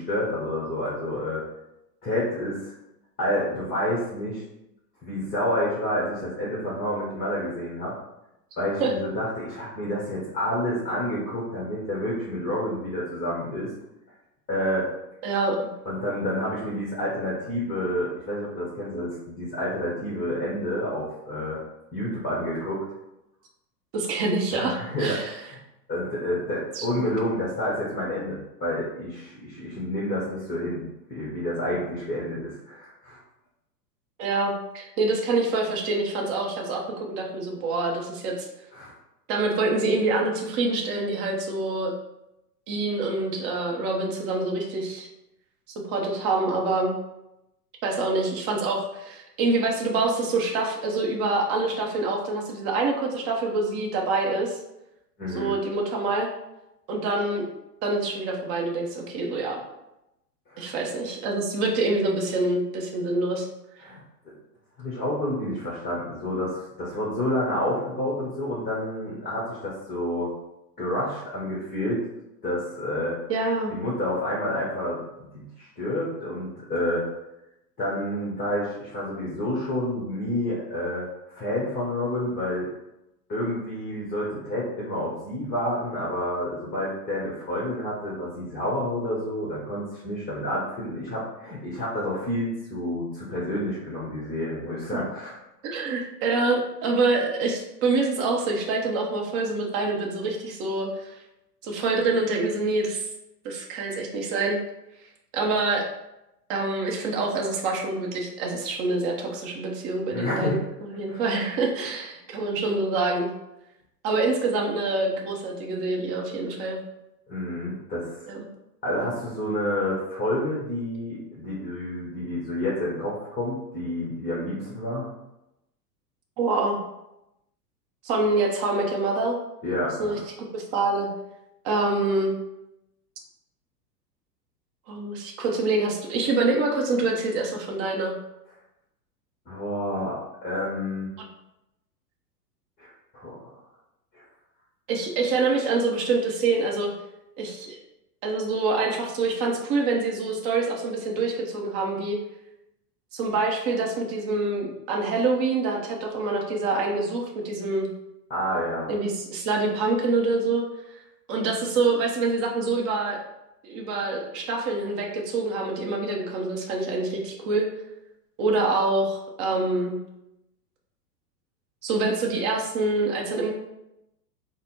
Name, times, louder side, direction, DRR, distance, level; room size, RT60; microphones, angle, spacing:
voice 1, 0.0-1.4 2.0-2.7 3.2-4.4 5.0-7.9 8.6-13.7 14.5-14.9 15.8-21.6 21.9-22.8 24.5-25.5 25.9-33.2 38.7-38.9 55.2-55.6 60.5-60.7 63.8-64.3 64.8-70.3 70.8-72.0 72.4-73.2 73.7-75.0 75.3-77.0 77.8-82.7 83.3-95.3 110.1-110.6 111.1-111.2 117.3-118.3 118.8-125.1 129.6-130.2 139.5-141.1 142.8-143.4 144.1-144.2 158.3-158.9, left 1 dB, 20° left, -6 dB, 1.1 m, -29 dB
voice 2, 15.2-15.7 23.9-25.3 26.7-26.9 34.2-38.5 39.3-41.9 42.7-45.1 45.9-46.9 47.8-54.6 55.3-56.3 56.9-57.5 57.8-59.6 60.6-63.5 73.3-73.8 94.9-95.0 95.6-101.2 101.6-103.1 103.4-104.6 105.3-105.8 106.5-113.3 114.0-116.8 118.3-118.4 126.4-126.8 128.0-129.4 130.0-131.1 131.6-132.3 134.9-138.1 141.2-141.3 144.9-146.9 147.4-147.8 148.2-152.2 153.1-157.9 158.9-160.6 161.3-163.2 163.6-167.6 168.4-170.0 171.8-173.5, right 3 dB, 30° right, 0 dB, 0.7 m, -26 dB
4.1 x 2.1 x 4.0 m, 0.88 s
figure-of-eight pair, 105°, 49 cm